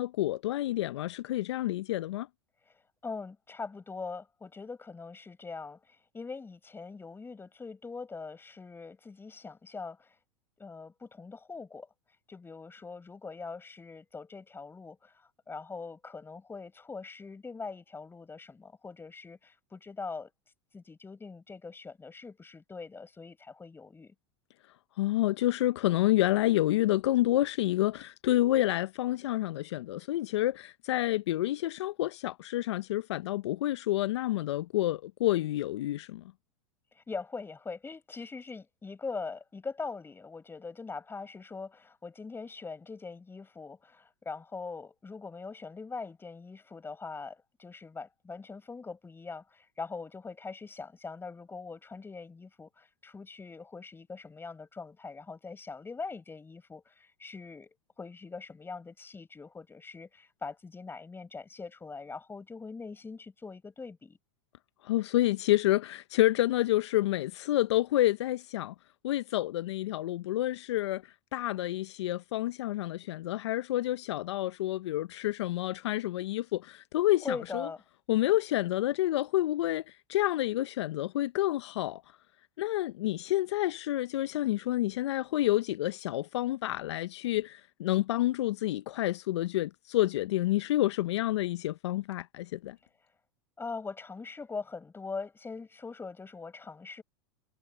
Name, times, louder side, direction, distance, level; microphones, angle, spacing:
voice 1, 0.0-2.3 25.0-36.2 64.8-68.7 69.0-71.0 71.3-77.7 78.1-82.0 82.6-92.8, left 15 dB, 75° left, 0.6 m, -29 dB
voice 2, 3.0-5.8 6.1-10.2 10.6-11.9 12.3-20.3 20.7-24.1 37.0-64.2 77.2-77.8 93.6-97.0, left 4 dB, 15° left, 7.1 m, -42 dB
hypercardioid pair, 105°, 14 cm